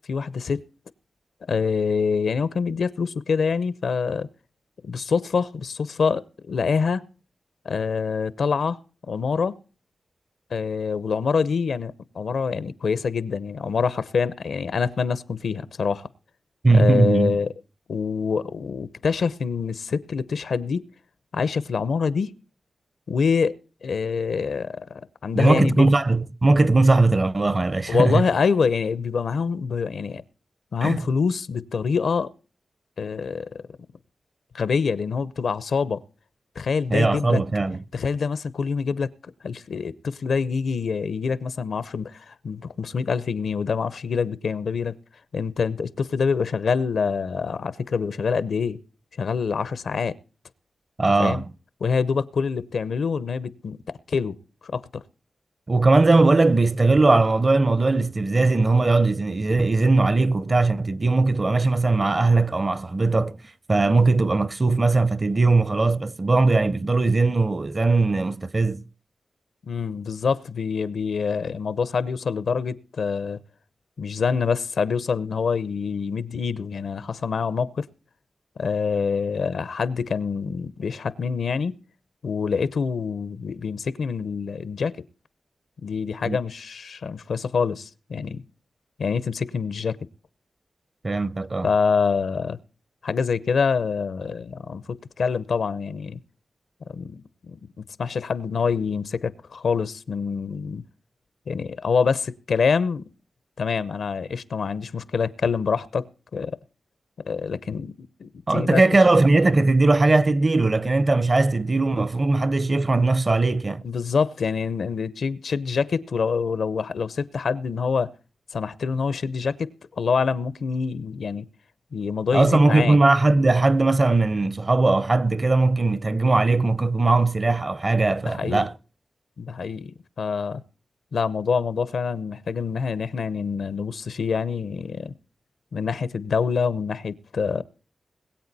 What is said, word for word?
في واحدة ست. آه يعني هو كان بيديها فلوس وكده يعني، ف بالصدفة بالصدفة لقاها آه طالعة عمارة. آه والعمارة دي يعني عمارة يعني كويسة جدا، يعني عمارة حرفيا يعني أنا أتمنى أسكن فيها بصراحة. آه و- واكتشف إن الست اللي بتشحت دي عايشة في العمارة دي، و آه دي عندها ممكن يعني تكون بنت. صاحبة ممكن تكون صاحبة العمارة يا باشا. والله أيوة، يعني بيبقى معاهم بيبقى يعني معاهم فلوس بالطريقة آه غبية، لأن هو بتبقى عصابة. تخيل ده هي يجيب عصابة لك، فعلا. تخيل ده مثلا كل يوم يجيب لك ألف، الطفل ده يجي يجي لك مثلا ما اعرفش ب خمسمائة ألف جنيه، وده ما اعرفش يجي لك بكام، وده بيجي لك. انت انت الطفل ده بيبقى شغال آه، على فكرة بيبقى شغال قد ايه؟ شغال عشر ساعات. انت فاهم؟ اه، وهي يا دوبك كل اللي بتعمله ان هي بتاكله مش اكتر. وكمان زي ما بقول لك بيستغلوا على موضوع الموضوع الاستفزازي، ان هم يقعدوا يزن- يزنوا عليك وبتاع عشان تديهم. ممكن تبقى ماشي مثلا مع اهلك او مع صاحبتك، فممكن تبقى مكسوف مثلا فتديهم وخلاص، بس برضه يعني بيفضلوا يزنوا زن مستفز. امم بالظبط. بي بي الموضوع ساعات بيوصل لدرجة آه، مش زن بس، ساعات بيوصل ان هو ي- يمد ايده. يعني حصل معايا موقف، آه، حد كان بيشحت مني يعني، ولقيته بي- بيمسكني من ال- الجاكيت. دي دي حاجة مش مش كويسة خالص يعني. يعني ايه تمسكني من الجاكيت؟ فهمتك ف اه. حاجة زي كده آه، المفروض تتكلم طبعا يعني. آم، ما تسمحش لحد ان هو يمسكك خالص من، يعني هو بس الكلام تمام، انا قشطة ما عنديش مشكلة، اتكلم براحتك. آه، لكن اه، تيجي انت بقى كده كده لو في تشحت. نيتك هتديله حاجة هتديله، لكن انت مش عايز تديله المفروض محدش يفرض نفسه عليك يعني. بالظبط، يعني إن- إن تشي- تشد جاكيت، ولو لو لو سبت حد ان هو سمحت له ان هو يشد جاكيت، الله اعلم ممكن ي... يعني ي- الموضوع اصلا يزيد ممكن يكون معاه. معاه حد حد مثلا من صحابه او حد كده، ممكن يتهجموا عليك، ممكن يكون معاهم سلاح او حاجة، ده حقيقي. فلا. ده حقيقي. ف لا، موضوع موضوع فعلا محتاج ان احنا إن إحنا يعني ن- نبص فيه يعني، من ناحية الدولة ومن ناحية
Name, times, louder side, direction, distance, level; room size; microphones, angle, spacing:
voice 1, 0.1-0.6 1.5-4.3 4.8-7.0 7.6-8.8 9.1-9.6 10.5-16.1 16.7-17.5 17.9-20.8 21.3-22.3 23.1-23.5 23.8-25.9 27.9-30.2 30.7-32.3 33.0-33.6 34.5-36.0 36.6-37.4 37.9-39.1 39.4-45.0 45.3-48.8 49.2-50.2 51.2-51.4 51.8-54.4 54.6-55.0 69.7-73.4 74.0-77.9 78.6-81.7 82.2-85.0 85.8-88.4 89.0-90.0 91.6-92.6 93.0-96.2 96.9-100.8 101.5-103.1 103.6-106.1 106.3-106.6 107.3-108.8 113.8-118.1 118.5-121.5 121.9-123.0 128.2-128.7 129.4-130.6 131.1-135.2 135.7-137.6, left 5 dB, 80° left, 0.7 m, -25 dB
voice 2, 16.6-17.4 25.4-28.3 30.8-31.0 36.9-37.8 51.0-51.4 55.7-63.4 63.7-68.8 86.3-86.4 91.0-91.7 108.5-113.8 122.3-128.7, right 3 dB, 35° right, 0.6 m, -19 dB
21.5 x 8.2 x 4.1 m
wide cardioid pair, 90°, 0 cm